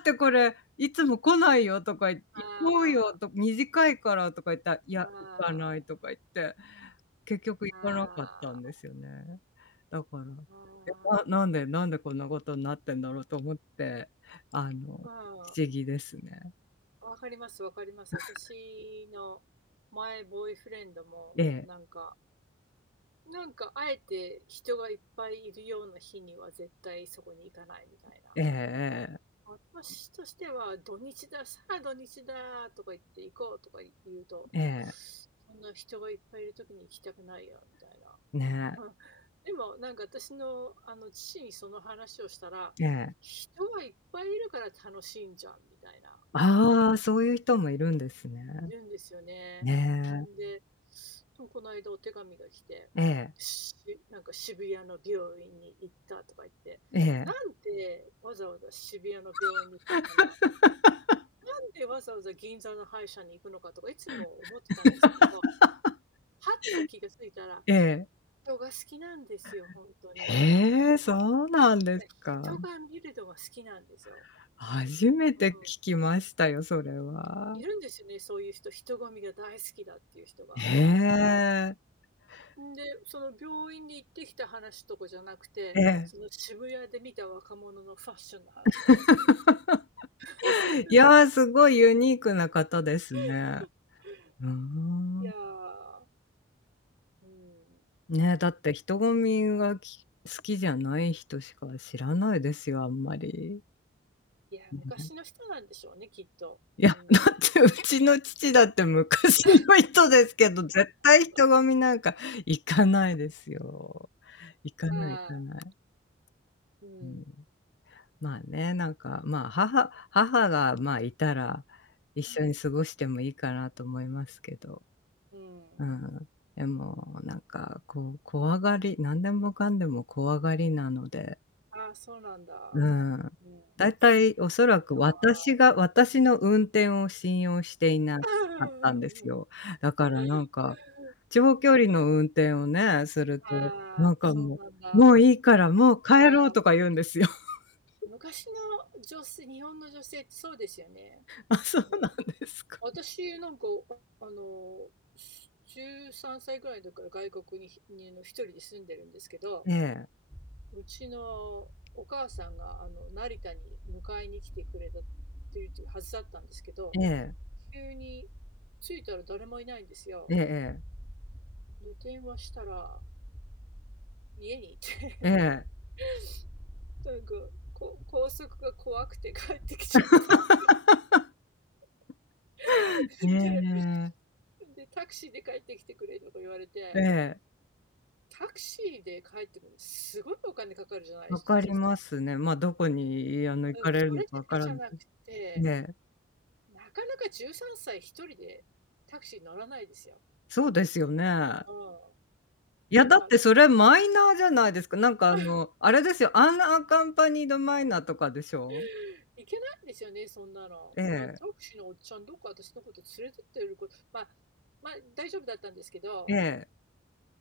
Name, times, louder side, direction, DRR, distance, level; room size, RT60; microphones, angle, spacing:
voice 1, 0.0-2.2 2.6-5.1 5.4-6.9 7.3-9.4 9.9-10.4 11.0-14.1 14.5-15.1 15.6-16.4 21.4-21.7 28.4-29.2 34.5-34.9 38.3-38.8 42.8-43.1 46.3-48.7 49.6-50.3 53.0-53.3 56.9-57.3 59.4-59.5 59.9-61.2 64.1-64.2 64.7-65.9 66.7-66.9 67.7-68.0 70.2-72.0 72.3-72.6 74.6-77.6 80.6-81.7 82.3-82.4 85.7-86.1 88.7-90.1 90.4-93.6 94.4-95.3 98.1-100.0 100.3-103.6 104.7-105.1 106.8-113.9 114.4-114.5 114.8-115.6 117.0-117.2 118.2-121.6 122.2-124.8 125.8-126.2 126.6-131.3 132.7-133.3 133.8-138.2 138.8-140.7 141.3-143.7 144.0-144.6 144.9-147.6 151.3-152.1 152.4-152.5 159.7-159.9 166.9-167.3 170.3-170.8 175.2-175.6 179.9-181.3 182.7-184.1 186.9-187.3 191.3-194.8 195.6-195.8 200.5-201.6 202.9-208.8 211.0-211.3 216.3-216.6, left 4 dB, 65° left, 0.7 m, -24 dB
voice 2, 2.3-3.2 5.0-5.9 7.7-8.7 10.5-11.2 15.0-15.6 17.0-19.4 19.9-22.1 23.3-28.4 29.5-34.5 34.8-38.2 38.8-42.7 43.2-46.2 48.6-49.7 50.1-50.6 50.9-52.9 53.4-56.8 57.2-59.8 60.1-60.3 61.5-64.9 65.3-65.4 66.4-67.6 68.4-70.3 70.8-71.0 72.4-74.2 75.4-75.7 77.5-80.7 81.2-81.5 82.6-85.8 86.1-88.7 90.2-91.0 93.1-93.7 94.0-94.3 95.2-96.1 97.2-97.8 104.5-106.6 106.9-107.1 109.4-109.6 110.7-111.1 114.9-115.4 116.8-117.3 122.3-122.6 125.3-125.9 131.7-132.9 133.4-133.7 135.0-135.5 138.2-139.3 140.1-141.1 143.4-145.2 146.1-146.5 148.0-151.2 151.8-152.2 152.8-154.9 155.1-159.7 160.7-165.0 165.5-167.0 167.7-168.3 168.8-170.3 171.8-173.0 174.4-175.3 176.0-176.4 177.0-177.5 177.8-180.4 182.6-183.8 184.6-187.0 188.3-192.0 193.7-194.9 195.3-195.7 196.7-198.6 199.1-200.2 201.6-202.1 203.0-203.3 205.3-205.6 208.7-214.3 214.8-216.4, right 2 dB, 70° right, 4.7 m, -40 dB
sound 1, 160.1-179.9, equal, 5° left, 4.0 m, -45 dB
open air
head